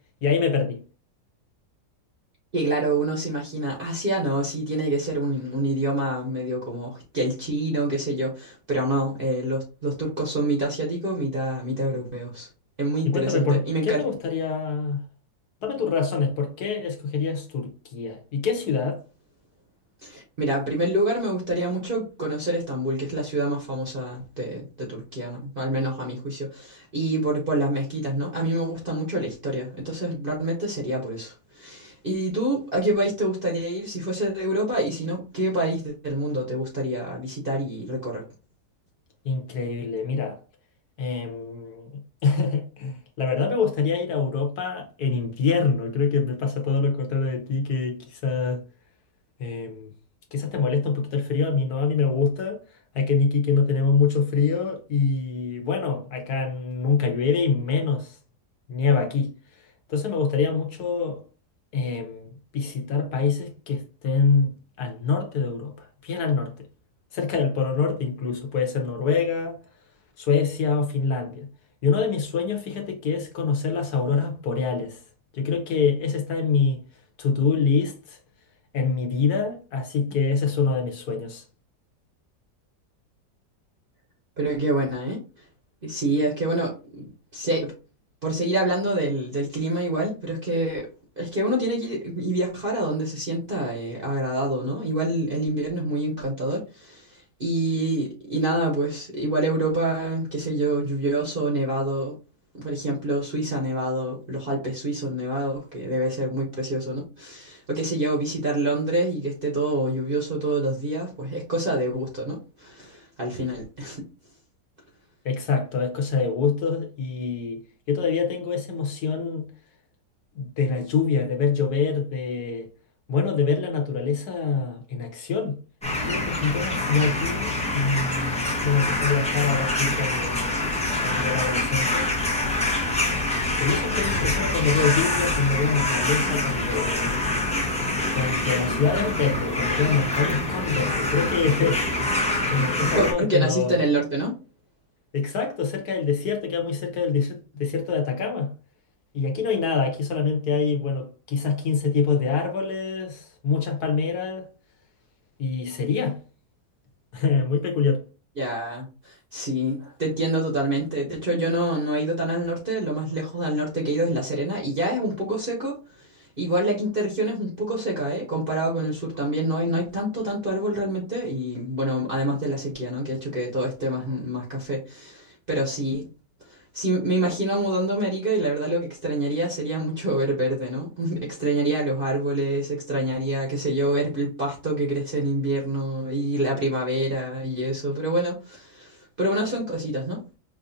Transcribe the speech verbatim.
Y ahí me perdí. Y claro, uno se imagina, Asia no, sí tiene que ser un, un idioma medio como que el chino, qué sé yo, pero no, eh, los, los turcos son mitad asiáticos, mitad, mitad europeos. Es muy Y cuéntame, interesante. Y ¿por me qué te encanta. gustaría... Dame tus razones, ¿por qué escogerías Turquía? ¿Y qué ciudad? Mira, en primer lugar me gustaría mucho conocer Estambul, que es la ciudad más famosa de, de Turquía, ¿no? Al menos a mi juicio. Y por, por las mezquitas, ¿no? A mí me gusta mucho la historia, entonces realmente sería por eso. ¿Y tú a qué país te gustaría ir si fuese de Europa y si no, qué país de- del mundo te gustaría visitar y recorrer? Increíble, mira. em, La verdad me gustaría ir a Europa en invierno. Creo que me pasa todo lo contrario de ti, que quizás em, quizás te molesta un poquito el frío. A mí no, a mí me gusta. Aquí en Iquique no tenemos mucho frío y bueno, acá nunca llueve y menos nieva aquí. Entonces me gustaría mucho em, visitar países que estén al norte de Europa, bien al norte, cerca del Polo Norte incluso. Puede ser Noruega, Suecia o Finlandia. Y uno de mis sueños, fíjate que es conocer las auroras boreales. Yo creo que ese está en mi to-do list en mi vida, así que ese es uno de mis sueños. Pero qué buena, ¿eh? Sí, es que bueno, sé- por seguir hablando del, del clima igual, pero es que es que uno tiene que ir y viajar a donde se sienta eh, agradado, ¿no? Igual el invierno es muy encantador. Y, y nada, pues igual Europa, qué sé yo, lluvioso, nevado, por ejemplo, Suiza nevado, los Alpes suizos nevados, que debe ser muy precioso, ¿no? O qué sé yo, visitar Londres y que esté todo lluvioso todos los días, pues es cosa de gusto, ¿no? Al final. Exacto, es cosa de gustos y yo todavía tengo esa emoción de la lluvia, de ver llover, de, bueno, de ver la naturaleza en acción. Entonces, si no aquí, mm, tengo que viajar a Basílica de, de ver la evolución. Pero eso es impresión cuando veo lluvia, cuando veo naturaleza, cuando, cuando la ciudad es verde, cuando veo montañas con verde. Creo que eh, es algo Porque que naciste en el no... norte, ¿no? Exacto, cerca del desierto, queda muy cerca del desier- desierto de Atacama. Y aquí no hay nada, aquí solamente hay, bueno, quizás quince tipos de árboles, muchas palmeras, y sería muy peculiar. Ya, sí, te entiendo totalmente. De hecho, yo no, no he ido tan al norte, lo más lejos al norte que he ido es La Serena y ya es un poco seco. Igual la quinta región es un poco seca, ¿eh? Comparado con el sur también no hay, no hay tanto, tanto árbol realmente y bueno, además de la sequía, ¿no? Que ha hecho que todo esté más, más café. Pero sí, sí, me imagino mudando a América y la verdad lo que extrañaría sería mucho ver verde, ¿no? Extrañaría los árboles, extrañaría, qué sé yo, ver el pasto que crece en invierno y la primavera y eso, pero bueno. Pero bueno, son cositas, ¿no?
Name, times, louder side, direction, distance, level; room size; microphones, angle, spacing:
voice 1, 0.2-0.8 13.0-15.0 15.6-19.0 39.2-40.4 41.0-48.6 49.4-49.9 50.3-52.6 52.9-58.2 58.7-59.3 59.9-61.2 61.7-62.2 62.5-66.5 67.1-69.6 70.2-71.5 71.8-75.0 75.3-76.8 77.2-78.2 78.7-81.4 115.2-117.6 117.9-119.5 120.3-122.7 123.1-125.6 126.0-130.6 131.0-132.1 133.6-137.2 138.1-142.1 142.5-143.8 145.1-148.5 149.1-154.5 155.4-156.2 157.1-158.0, left 5 dB, 65° left, 1.3 m, -25 dB
voice 2, 2.5-12.5 12.8-14.0 20.0-38.2 84.4-85.2 85.8-87.7 88.2-90.9 91.2-102.2 102.5-114.0 142.9-144.4 158.4-176.1 176.5-190.2, right 1 dB, 45° right, 0.8 m, -26 dB
sound 1, 125.8-143.1, left 2 dB, 10° left, 0.4 m, -26 dB
5.3 x 2.5 x 2.6 m
omnidirectional pair, 1.8 m